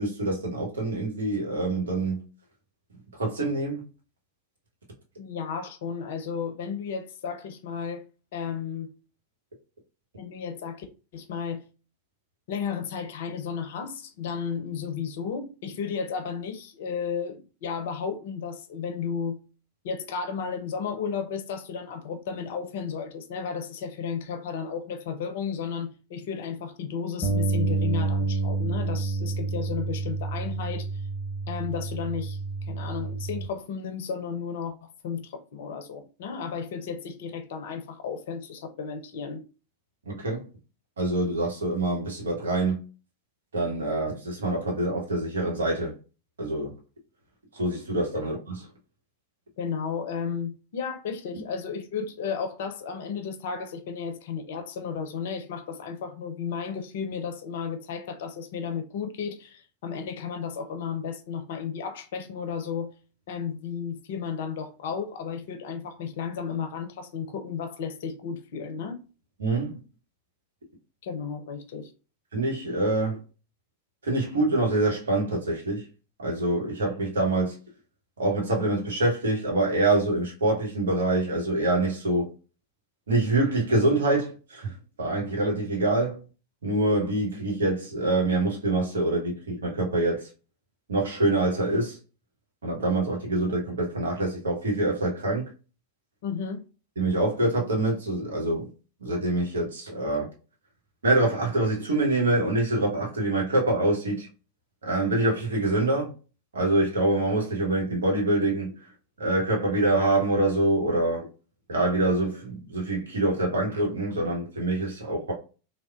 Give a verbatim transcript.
Würdest du das dann auch dann irgendwie, ähm, dann trotzdem nehmen? Ja, schon. Also, wenn du jetzt, sage ich mal ähm, wenn du jetzt, sage ich mal, längere Zeit keine Sonne hast, dann sowieso. Ich würde jetzt aber nicht, äh, ja, behaupten, dass wenn du jetzt grade mal im Sommerurlaub bist, dass du dann abrupt damit aufhören solltest, ne? Weil das ist ja für deinen Körper dann auch 'ne Verwirrung, sondern ich würde einfach die Dosis 'n bisschen geringer dann schrauben, ne? Das es gibt ja so 'ne bestimmte Einheit, ähm, dass du dann nicht, keine Ahnung, zehn Tropfen nimmst, sondern nur noch fünf Tropfen oder so, ne? Aber ich würde es jetzt nicht direkt dann einfach aufhören zu supplementieren. Okay. Also, du sagst so immer 'n bisschen was rein, dann, äh, ist man auf der auf der sicheren Seite. Also, so siehst du das dann, oder was? Genau, ähm, ja, richtig. Also, ich würde, äh, auch das am Ende des Tages ich bin ja jetzt keine Ärztin oder so, ne? Ich mache das einfach nur, wie mein Gefühl mir das immer gezeigt hat, dass es mir damit gut geht. Am Ende kann man das auch immer am besten noch mal irgendwie absprechen oder so, ähm, wie viel man dann doch braucht, aber ich würde einfach mich langsam immer rantasten und gucken, was lässt sich gut fühlen, ne? Mhm. Genau, richtig. Finde ich äh, finde ich gut und auch sehr, sehr spannend tatsächlich. Also, ich habe mich damals auch mit Supplements beschäftigt, aber eher so im sportlichen Bereich, also eher nicht so nicht wirklich Gesundheit, war eigentlich relativ egal. Nur wie kriege ich jetzt, äh, mehr Muskelmasse oder wie kriege ich meinen Körper jetzt noch schöner, als er ist? Und habe damals auch die Gesundheit komplett vernachlässigt, war auch viel, viel öfter krank. Mhm. Indem ich aufgehört habe damit, so also, seitdem ich jetzt, äh, mehr darauf achte, was ich zu mir nehme und nicht so drauf achte, wie mein Körper aussieht, ähm, bin ich auch viel, viel gesünder. Also, ich glaube, man muss nicht unbedingt den Bodybuilding äh, Körper wieder haben oder so oder, ja, wieder so v so viel Kilo auf der Bank drücken, sondern für mich ist auch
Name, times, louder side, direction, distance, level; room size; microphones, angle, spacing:
voice 1, 0.0-2.2 3.2-3.8 40.0-40.5 41.0-42.8 43.5-45.9 46.4-46.7 47.5-48.6 69.4-69.8 72.3-73.2 74.0-75.8 76.2-77.6 78.2-82.3 83.1-86.2 86.6-90.3 90.9-92.0 92.6-95.5 97.0-98.7 99.0-100.3 101.0-104.3 104.8-106.1 106.5-108.7 109.2-111.3 111.7-115.3, right 2 dB, 70° right, 1.2 m, -25 dB
voice 2, 5.2-8.0 8.3-8.9 10.2-10.9 11.1-11.7 12.5-19.4 19.8-31.0 31.5-32.4 32.6-39.4 49.6-62.9 63.3-69.0 71.0-71.9 96.2-96.7, left 6 dB, 55° left, 0.5 m, -33 dB
Bass guitar, 27.2-33.5, right 3 dB, 10° left, 0.8 m, -29 dB
3.4 x 2.2 x 2.3 m
figure-of-eight pair, 90°, 0 cm